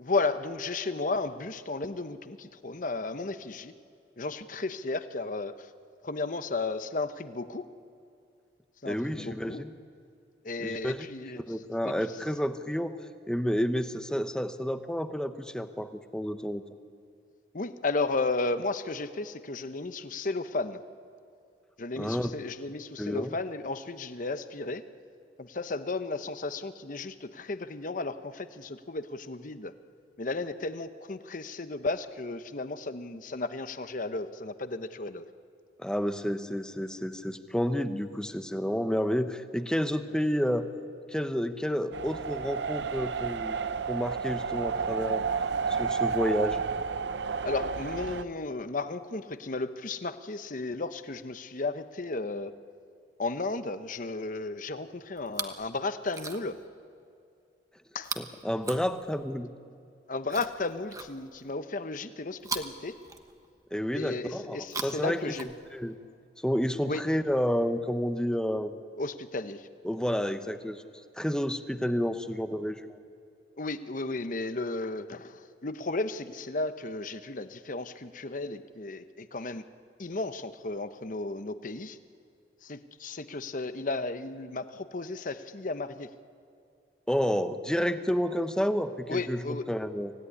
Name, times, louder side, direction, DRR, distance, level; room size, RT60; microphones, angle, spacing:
voice 1, 0.0-3.7 4.2-5.7 6.0-7.7 8.8-9.6 10.4-11.4 11.8-11.9 17.5-20.8 21.8-24.8 25.4-29.7 30.2-35.3 47.4-52.5 53.2-56.6 57.9-58.2 60.1-62.9 63.9-65.5 66.9-67.0 69.0-69.7 73.6-79.6 80.0-82.0 82.6-86.1 89.1-89.6, left 3 dB, 50° left, 11 dB, 0.9 m, -34 dB
voice 2, 8.8-9.7 10.6-11.1 11.4-13.0 13.3-16.6 22.0-22.3 23.0-23.3 35.8-40.7 41.1-43.6 43.9-45.2 45.7-46.6 58.2-59.5 63.7-65.2 65.7-65.9 66.4-68.7 69.8-70.8 71.2-73.0 87.1-90.1, equal, 5° left, 9 dB, 0.9 m, -30 dB
sound 1, 41.9-48.2, right 5 dB, 85° right, 0.6 m, -31 dB
Chewing mastication, 55.2-55.7 56.0-56.7 58.0-59.4 60.3-61.5 62.4-63.7 64.5-65.9 66.9-67.0, right 4 dB, 20° right, 1.1 m, -40 dB
25.5 x 17.0 x 9.9 m, 2.4 s
head